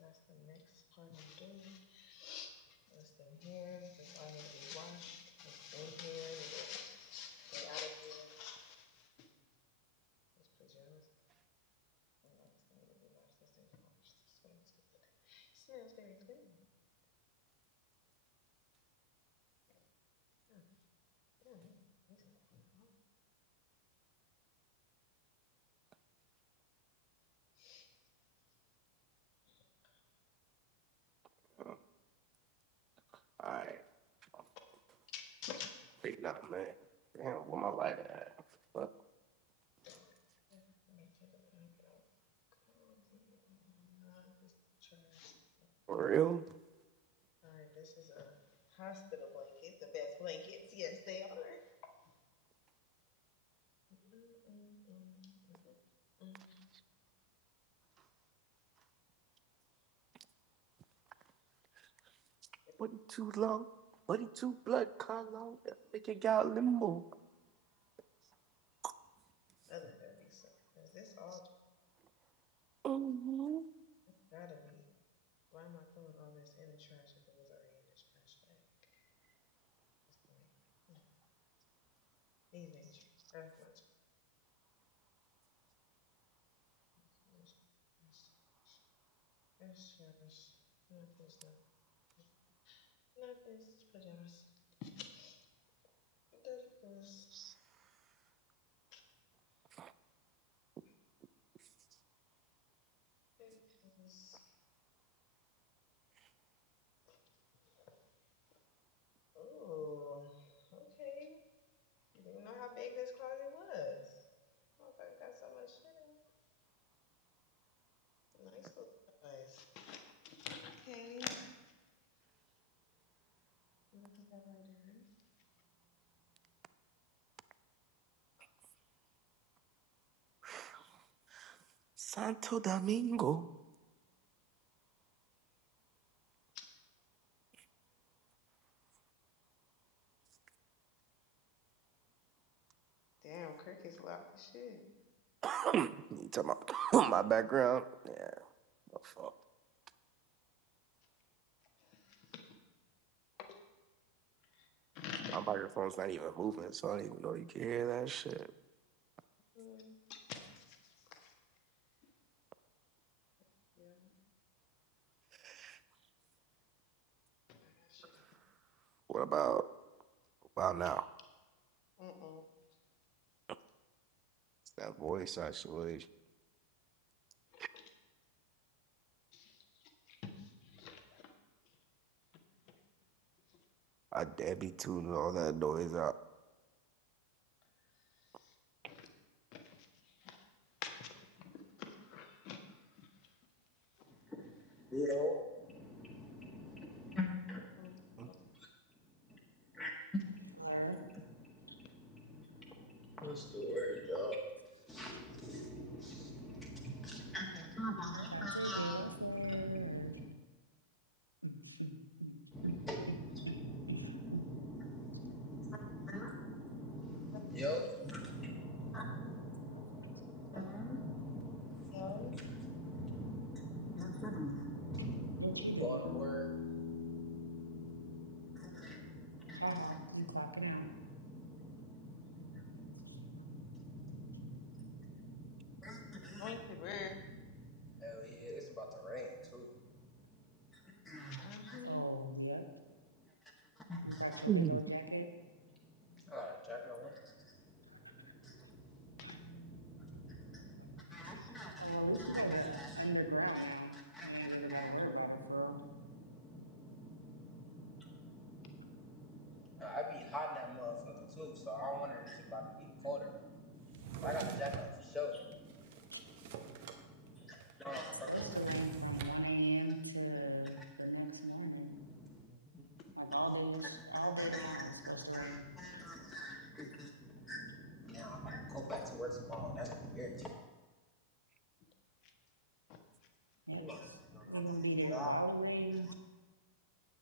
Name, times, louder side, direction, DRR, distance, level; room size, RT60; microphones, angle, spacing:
voice 1, 0.0-2.5 2.9-9.3 10.6-11.0 12.2-13.7 14.0-14.6 15.3-16.6 20.5-20.6 21.4-21.8 22.1-22.2 22.5-22.9 27.6-27.9 35.1-35.7 39.8-40.1 40.5-40.6 40.9-42.0 42.7-44.5 44.8-45.4 47.4-48.3 48.7-51.6 54.1-55.7 56.2-56.5 69.7-70.5 70.7-71.4 74.3-74.8 75.5-77.8 78.3-78.6 80.3-80.4 80.9-81.0 82.5-83.0 83.3-83.7 87.3-87.5 88.0-88.3 88.7-88.8 89.6-90.5 90.9-91.6 92.7-92.9 93.2-93.7 93.9-94.4 94.8-95.4 96.3-97.2 98.9-99.0 103.4-103.6 104.0-104.4 107.1-107.2 109.3-111.4 112.1-114.2 114.8-116.2 118.4-118.9 119.2-121.4 123.9-125.0 136.5-136.6 143.2-144.9 151.9-152.4 153.4-153.6 154.6-154.7 154.9-155.4 159.5-161.3 163.8-164.1 167.5-168.2 172.0-172.4 177.5-177.8 179.3-179.6 180.1-181.3 188.4-188.5 188.8-189.1 189.5-190.4 190.8-193.1 197.8-198.3 217.7-217.8 221.9-222.3 236.4-237.1 241.4-242.0 249.2-249.4 282.9-283.0 283.8-283.9, left 7 dB, 40° left, 6 dB, 1.5 m, -50 dB
voice 2, 33.4-33.8 34.3-34.4 36.0-36.7 37.1-38.3 38.7-38.9 45.9-46.4 62.8-63.7 64.1-67.0 68.8-68.9 71.3-71.4 72.8-73.6 97.3-97.5 99.8-99.9 130.4-130.9 131.3-131.6 132.0-133.5 145.4-148.5 149.0-149.3 155.3-158.5 165.4-165.8 169.1-169.7 170.6-171.0 174.8-176.1 177.6-177.7 184.1-186.1 198.2-198.3 244.5-244.8, right 9 dB, 30° right, 16 dB, 0.4 m, -36 dB
voice 3, 194.1-198.7 199.2-199.4 199.7-204.4 204.7-210.3 212.5-241.8 243.1-244.5 245.7-268.6 270.3-270.9 271.9-273.0 273.8-280.5 283.7-285.4 285.9-286.1, equal, 10° left, -2 dB, 1.5 m, -45 dB
voice 4, 200.6-201.0 208.1-210.2 211.4-211.9 212.2-212.4 212.6-212.8 213.1-213.2 213.5-213.6 213.9-214.5 220.5-220.6 225.4-226.1 229.5-230.8 233.1-233.2 241.8-242.6 244.0-245.3 249.2-249.4 251.8-255.8 266.1-266.2 268.3-272.0 273.2-275.6 275.9-276.0 283.7-283.8 284.5-286.1, right 1 dB, 85° right, 9 dB, 0.8 m, -37 dB
Bass guitar, 226.0-230.3, left 5 dB, 60° left, 2.4 m, -45 dB
Drawer open or close, 263.9-264.9 265.5-267.0 267.3-267.4 267.6-269.4, right 9 dB, 50° right, 1.0 m, -44 dB
9.2 x 8.9 x 4.9 m, 1.2 s
figure-of-eight pair, 90°, 0 cm